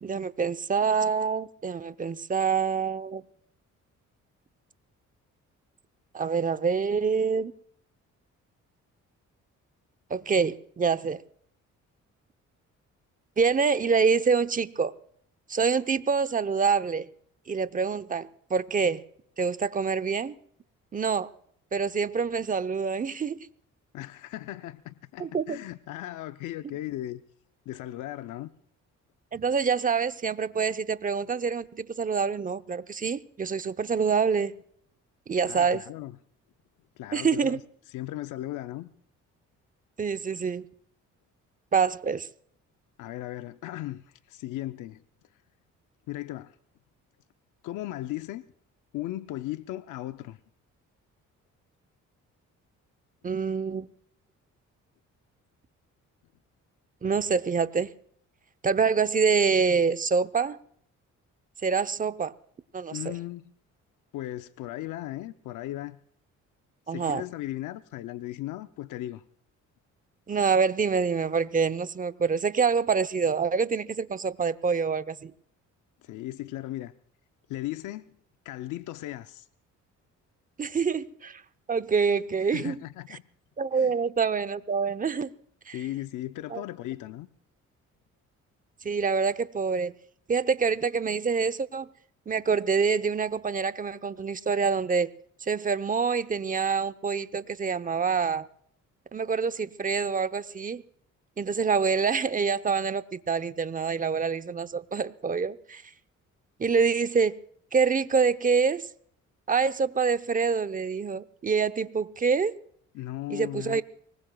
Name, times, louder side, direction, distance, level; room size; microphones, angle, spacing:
voice 1, 0.0-3.2 6.1-7.5 10.1-11.2 13.4-14.9 15.5-17.1 17.5-19.0 19.4-20.3 20.9-21.3 21.7-23.5 25.2-25.6 29.3-34.5 35.3-35.8 37.1-37.6 40.0-40.6 41.7-42.3 53.2-53.9 57.0-57.9 58.6-60.6 61.6-62.3 62.7-63.1 66.9-67.2 70.3-75.3 80.6-81.4 81.7-82.8 83.6-85.3 85.7-85.8 86.5-86.6 88.8-89.9 90.3-91.9 92.3-95.1 95.4-98.5 99.1-100.8 101.4-105.8 106.6-107.4 107.7-108.8 109.5-112.6 113.3-113.8, right 5 dB, 25° right, 0.7 m, -26 dB
voice 2, 23.9-27.2 27.7-28.5 35.5-36.1 37.0-37.6 37.9-38.9 43.0-45.0 46.1-46.6 47.6-48.4 48.9-50.4 62.9-63.5 64.1-66.0 66.9-69.2 76.0-76.9 77.5-78.2 78.4-79.5 82.5-83.2 83.7-83.9 85.7-87.3 112.9-113.8, left 15 dB, 85° left, 0.6 m, -37 dB
24.5 x 20.5 x 2.3 m
cardioid pair, 90°, 30 cm